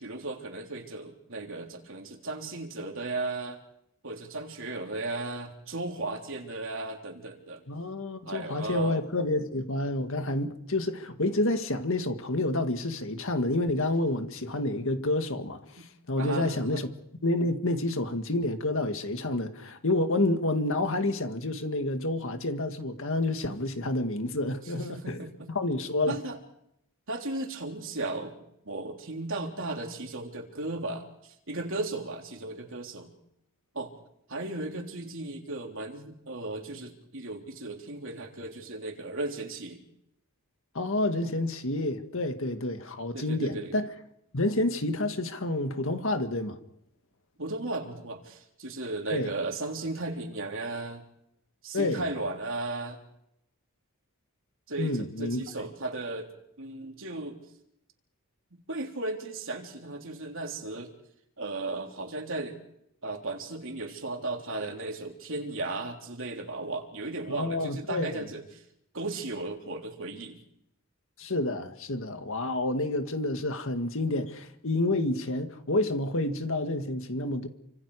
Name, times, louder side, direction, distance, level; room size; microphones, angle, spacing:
voice 1, 0.0-3.6 4.0-7.6 8.3-9.0 16.2-16.8 24.7-25.5 26.1-26.4 27.1-28.3 28.7-33.1 33.7-33.9 34.3-39.8 43.1-43.8 47.4-51.0 51.6-53.0 54.7-56.3 56.6-57.4 58.5-60.9 61.4-62.6 63.0-68.4 68.9-70.4, right 2 dB, 60° right, 3.6 m, -35 dB
voice 2, 7.7-16.9 17.2-25.2 25.5-26.2 40.7-43.9 44.3-46.6 49.1-49.3 51.7-52.0 54.8-55.4 67.3-68.2 71.2-77.5, left 2 dB, 60° left, 1.9 m, -29 dB
29.0 x 25.5 x 4.9 m
head